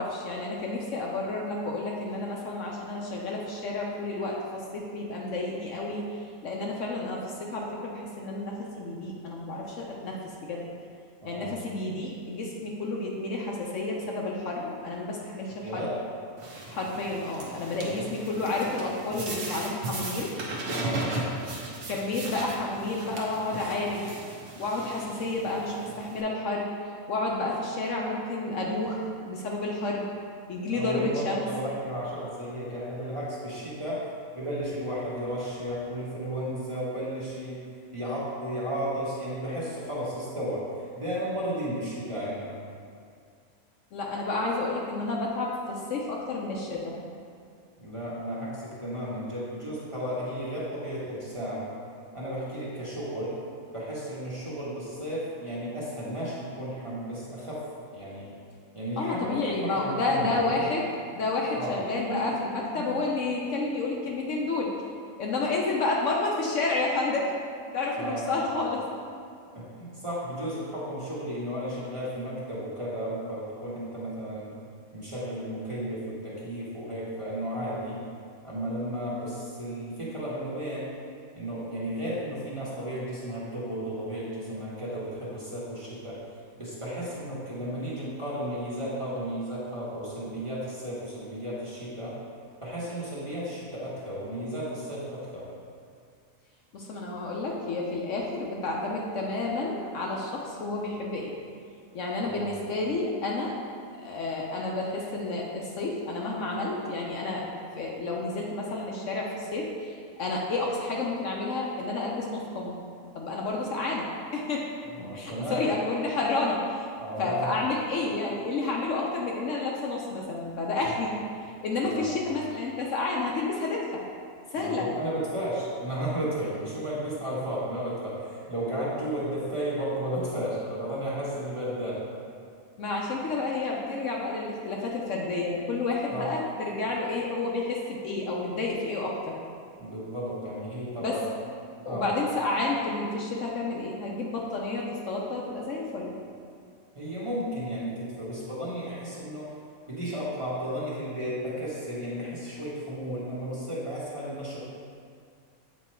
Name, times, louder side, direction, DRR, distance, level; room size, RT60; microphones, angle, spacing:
voice 1, 0.0-10.6 11.2-15.8 16.7-20.3 21.9-24.1 24.6-26.7 27.1-30.1 30.5-31.5 43.9-47.0 59.0-64.7 65.2-67.3 67.7-68.9 96.7-101.3 101.9-103.6 103.9-107.5 107.8-109.9 110.2-112.8 113.1-114.7 115.0-116.9 117.2-121.1 121.4-124.0 124.5-124.9 132.8-139.4 141.0-141.2 141.8-146.2, left 3 dB, 65° left, -2 dB, 0.9 m, -30 dB
voice 2, 11.2-11.6 15.6-16.0 17.7-18.2 20.7-21.3 30.7-34.0 34.3-37.6 37.9-42.5 47.8-51.7 52.1-53.4 53.7-57.6 57.9-58.3 58.7-60.7 61.5-62.4 62.8-62.9 68.0-68.3 69.5-74.6 74.9-78.0 78.4-80.9 81.3-86.2 86.6-92.2 92.6-95.5 102.2-102.5 114.9-115.7 117.0-117.5 121.8-122.3 124.5-132.0 136.1-136.3 139.8-141.2 141.8-142.1 146.9-149.5 149.9-154.7, equal, 25° right, -8 dB, 1.1 m, -33 dB
sound 1, 16.4-26.2, right 2 dB, 50° right, 0.9 m, -37 dB
7.5 x 3.1 x 4.3 m, 2.3 s
omnidirectional pair, 1.5 m